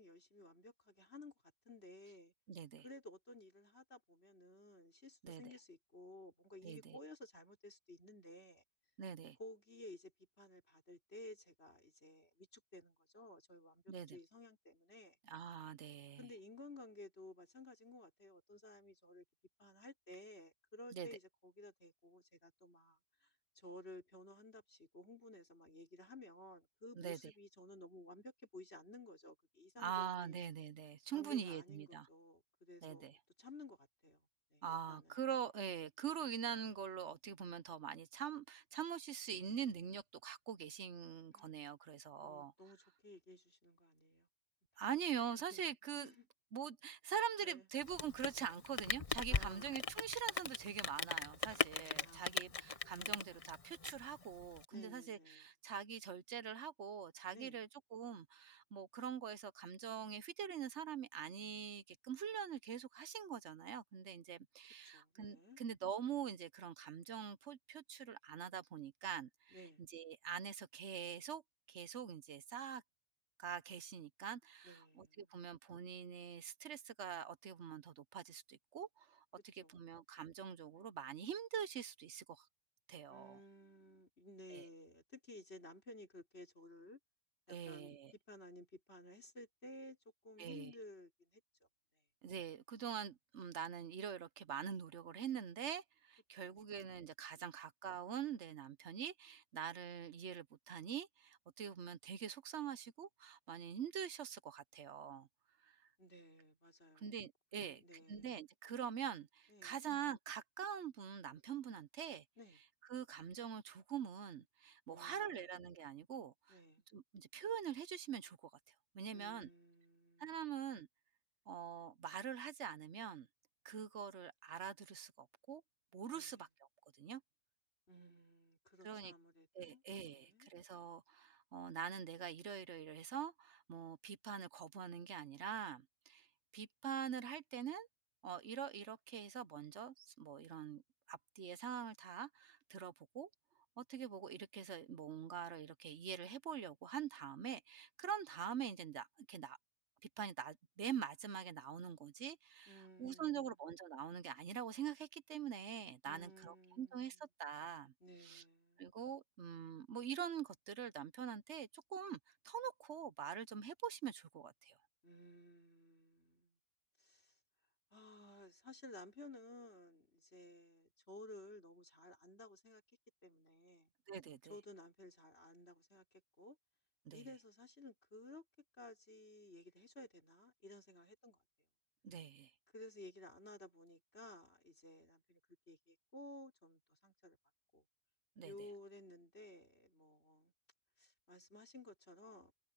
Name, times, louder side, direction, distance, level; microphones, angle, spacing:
voice 1, 0.0-1.3 1.7-2.3 2.8-8.6 9.4-10.1 10.4-15.2 16.2-19.2 19.6-23.0 23.6-30.4 31.1-35.1 41.3-41.6 42.1-44.3 45.5-45.6 46.0-46.2 47.4-47.7 49.3-50.0 52.0-53.4 54.7-55.5 57.3-57.6 64.9-65.6 69.5-69.8 74.6-75.3 79.6-80.0 83.1-87.0 87.5-88.0 88.3-90.0 90.2-91.4 96.4-96.6 97.3-97.5 106.0-107.2 107.5-108.3 109.5-109.8 112.4-112.6 114.9-115.5 116.5-116.8 119.1-120.6 126.1-126.4 127.9-130.5 152.7-153.6 156.0-157.2 158.0-158.9 165.0-166.6 167.0-167.3 167.9-172.8 173.2-173.9 174.5-176.0 176.4-176.6 177.1-178.4 178.8-181.4 182.7-185.4 185.7-187.4 187.7-187.8 188.4-190.5 191.0-192.5, left 1 dB, 65° left, 5.7 m, -56 dB
voice 2, 2.5-2.8 5.2-5.4 6.6-7.0 9.0-9.4 13.9-14.2 15.3-16.2 20.9-21.1 26.9-27.2 29.8-32.1 32.8-33.2 34.6-42.5 44.8-46.1 46.5-69.6 69.9-71.4 71.7-72.8 73.4-82.5 82.9-83.4 84.5-84.6 87.5-88.1 90.4-90.7 92.2-105.3 105.6-105.7 107.0-112.2 112.9-116.6 116.9-118.5 118.9-119.5 120.2-120.9 121.5-123.3 123.6-125.6 125.9-126.5 127.0-127.2 128.8-129.1 129.5-136.3 136.5-137.9 138.2-140.8 141.1-143.3 143.8-149.6 150.0-157.9 158.2-158.4 158.8-162.2 162.4-164.8 174.1-174.5 177.1-177.2 182.0-182.5 188.4-188.5, right 8 dB, 80° right, 1.2 m, -45 dB
Rain, 47.8-54.6, left 4 dB, 35° left, 1.0 m, -40 dB
omnidirectional pair, 1.2 m